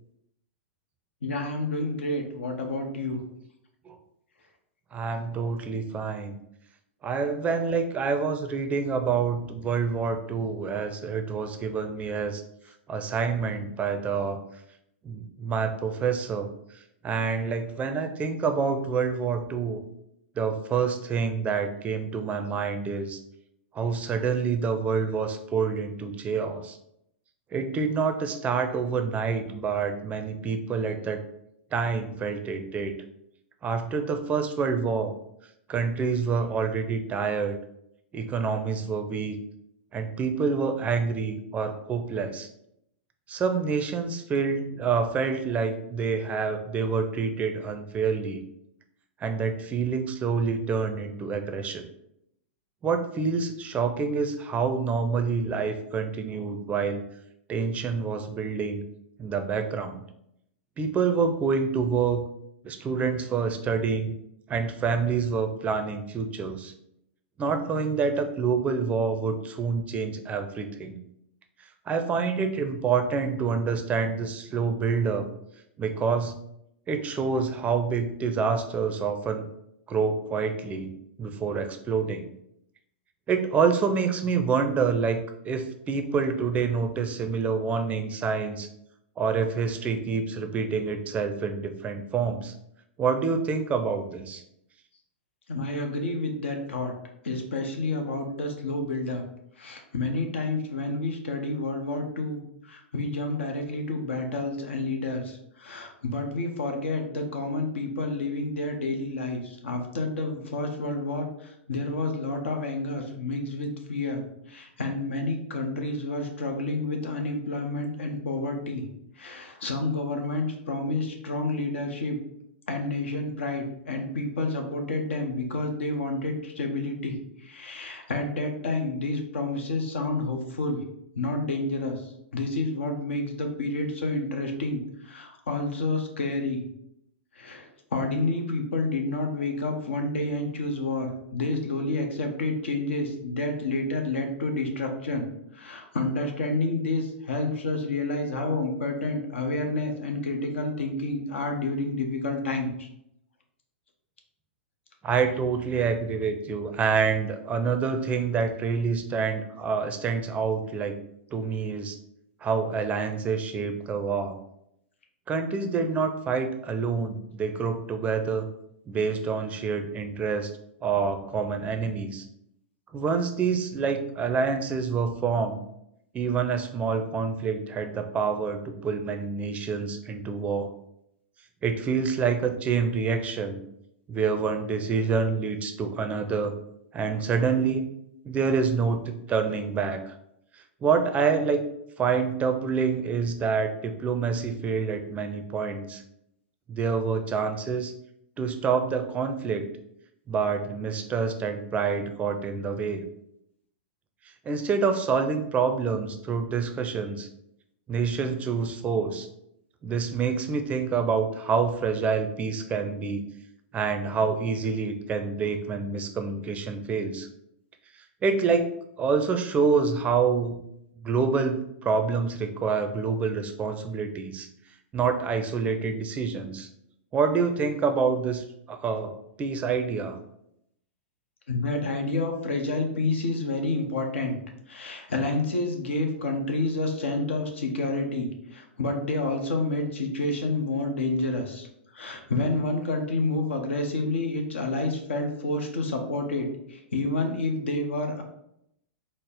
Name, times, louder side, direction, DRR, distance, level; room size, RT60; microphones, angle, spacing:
voice 1, 1.2-3.2 95.5-96.9 97.2-99.2 99.6-102.4 102.7-118.9 119.2-122.2 122.7-127.2 127.4-130.8 131.2-132.0 132.3-136.7 137.4-145.3 145.5-152.9 155.8-155.9 231.5-234.4 234.7-241.7 241.9-248.2, left 2 dB, 75° left, 4 dB, 0.7 m, -29 dB
voice 2, 4.9-6.4 7.0-12.4 12.9-14.4 15.0-16.5 17.0-19.8 20.4-23.2 23.7-26.8 27.5-31.2 31.7-33.0 33.6-35.1 35.7-37.6 38.1-39.4 39.9-42.5 43.3-48.4 49.2-51.9 52.8-57.0 57.5-58.8 59.2-60.0 60.8-62.3 62.6-64.1 64.5-66.7 67.4-71.0 71.9-75.3 75.8-76.4 76.9-79.5 79.9-80.9 81.2-82.3 83.3-88.7 89.2-92.5 93.0-94.4 155.0-161.0 161.3-162.0 162.4-164.4 165.3-168.5 168.9-170.5 170.8-172.2 172.9-175.6 176.1-180.7 181.6-183.6 184.1-186.6 186.9-187.9 188.2-190.1 190.5-191.6 192.0-196.0 196.7-197.9 198.4-199.7 200.3-203.0 204.5-207.3 207.9-209.3 209.8-213.2 213.7-217.3 218.2-218.7 219.0-220.6 221.0-224.5 224.9-226.7 227.1-230.2, right 5 dB, 20° right, 7 dB, 0.4 m, -27 dB
4.1 x 2.0 x 3.4 m, 0.77 s
hypercardioid pair, 105°, 6 cm